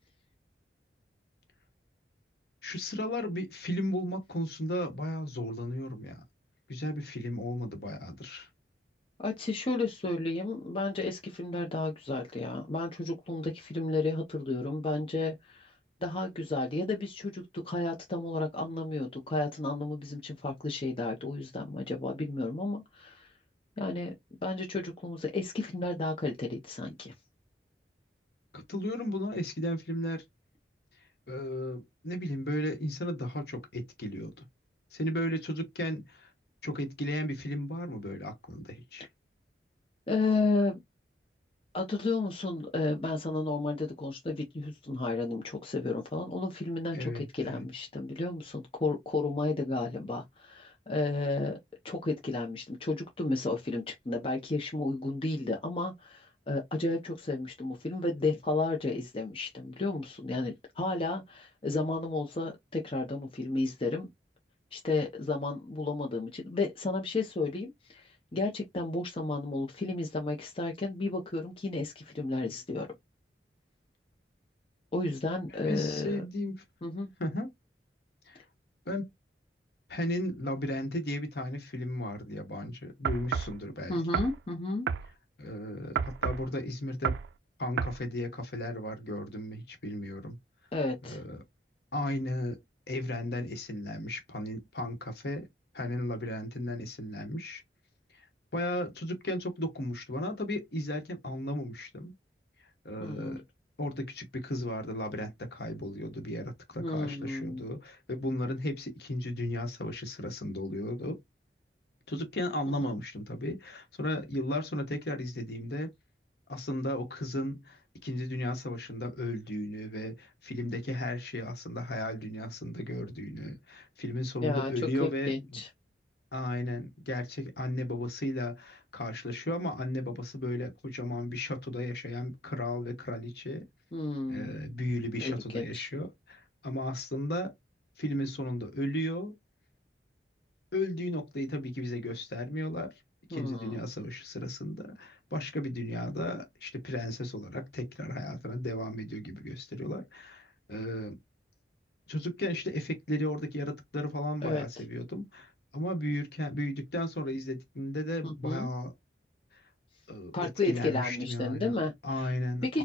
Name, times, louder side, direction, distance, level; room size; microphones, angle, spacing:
voice 1, 2.6-6.2 6.7-8.5 28.5-30.2 31.3-34.4 34.9-36.3 36.6-39.1 46.9-47.6 75.6-76.6 77.2-77.5 78.3-78.4 78.9-79.1 79.9-84.2 85.4-87.2 87.6-90.4 91.1-91.4 91.9-92.6 92.9-95.5 95.7-97.6 98.5-102.1 102.8-103.4 103.8-111.2 112.1-115.9 116.5-125.6 126.3-133.7 134.3-137.5 138.0-139.4 140.7-142.9 143.3-151.2 152.1-158.9 160.1-161.7 162.0-162.8, left 1 dB, 60° left, 1.0 m, -35 dB
voice 2, 9.2-15.7 16.0-23.3 23.8-24.1 24.4-27.1 40.1-40.8 41.7-51.6 51.8-64.1 64.7-72.9 74.9-76.2 76.8-77.1 83.9-84.9 90.7-91.2 103.0-103.4 106.8-107.6 112.8-112.9 124.4-124.7 125.0-125.7 133.9-134.6 135.2-135.9 143.3-143.8 154.4-154.6 158.2-158.7 160.3-162.3 162.7-162.8, left 2 dB, 30° left, 0.6 m, -32 dB
sound 1, 83.0-83.6 84.1-84.4 84.9-85.1 85.9-86.5 87.0-87.3 87.8-88.0, right 7 dB, 75° right, 0.3 m, -30 dB
4.4 x 2.2 x 2.8 m
head